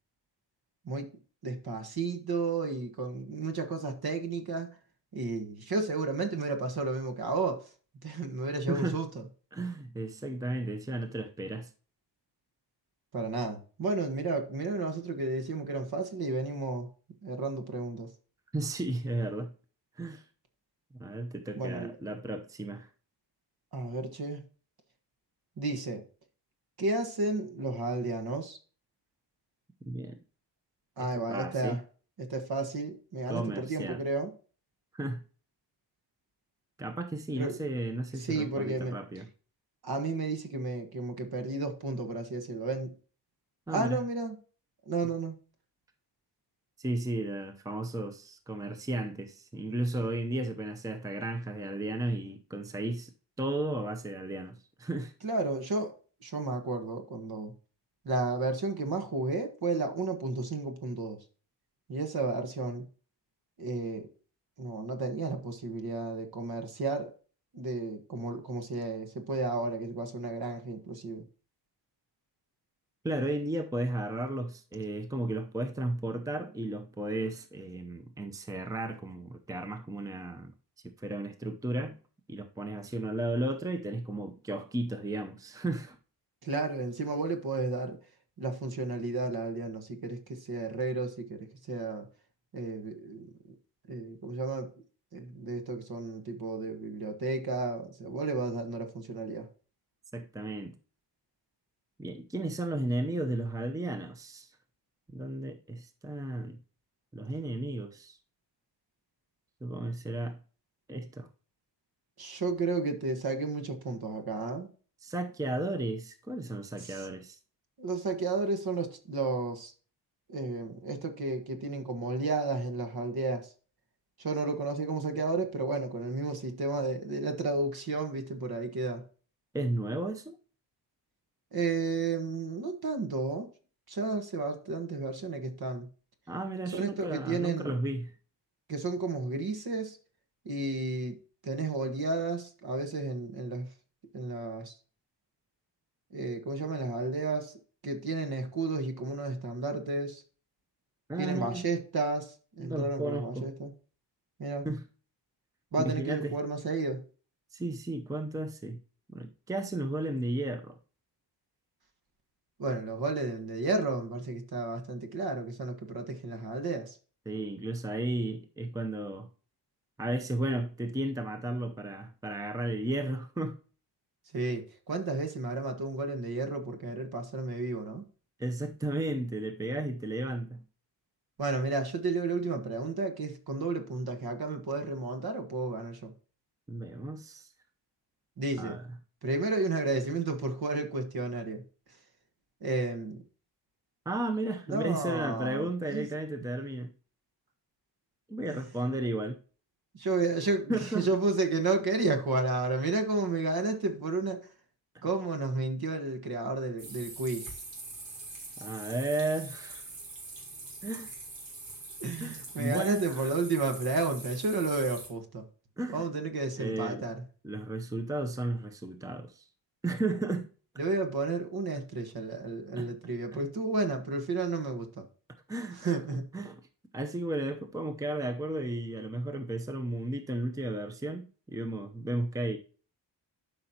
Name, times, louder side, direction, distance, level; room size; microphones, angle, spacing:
voice 1, 1.4-4.7 5.1-7.6 8.0-9.2 13.1-16.9 17.2-18.1 21.5-22.0 23.7-24.4 25.6-26.0 26.8-28.6 31.0-31.8 32.2-34.3 37.4-37.6 38.2-39.0 39.8-42.9 43.7-44.4 44.9-45.4 55.2-55.9 56.2-57.5 58.0-61.2 61.9-62.8 63.6-64.1 64.6-67.1 67.5-71.2 86.4-88.0 88.4-92.1 92.5-93.3 93.9-94.7 95.1-99.5 112.2-114.7 116.8-117.1 117.8-119.7 120.3-123.5 124.2-129.0 131.5-133.5 133.9-135.9 136.7-137.7 138.7-140.0 140.4-141.2 141.4-143.7 144.1-144.7 146.1-147.5 147.8-150.2 151.2-153.7 154.4-154.7 155.7-157.0 162.6-167.0 174.3-178.0 181.4-186.1 188.4-188.8 189.2-191.6 192.6-193.2 194.7-196.1 198.5-198.6 199.9-204.5 205.0-207.6 212.0-215.5 215.9-217.2 220.8-225.1 225.8-226.3, right 3 dB, 55° right, 1.5 m, -32 dB
voice 2, 9.5-11.7 18.5-19.5 20.0-20.2 20.9-22.9 29.9-30.2 31.0-31.8 33.3-34.0 34.9-35.2 36.8-39.3 43.7-44.0 46.8-53.1 53.4-55.1 73.0-80.5 81.0-82.0 82.3-86.0 100.1-100.7 102.0-104.5 105.1-106.6 107.1-108.2 109.6-110.4 110.9-111.3 115.0-117.4 129.5-130.4 136.3-138.1 151.1-151.6 152.6-153.5 154.6-154.8 155.8-156.4 157.5-158.8 159.1-160.8 167.3-169.3 170.0-173.6 178.4-180.6 186.7-187.5 188.6-188.8 194.1-196.9 198.3-199.4 200.7-201.1 208.6-209.8 210.8-211.1 212.2-213.3 215.8-216.0 216.6-217.1 217.4-219.5 219.8-220.5 222.8-222.9 223.3-223.4 225.5-226.6 226.9-232.6, right 1 dB, 10° right, 0.7 m, -34 dB
sound 1, 206.8-215.1, right 2 dB, 80° right, 3.4 m, -44 dB
12.0 x 5.4 x 2.8 m
wide cardioid pair, 155°, 43 cm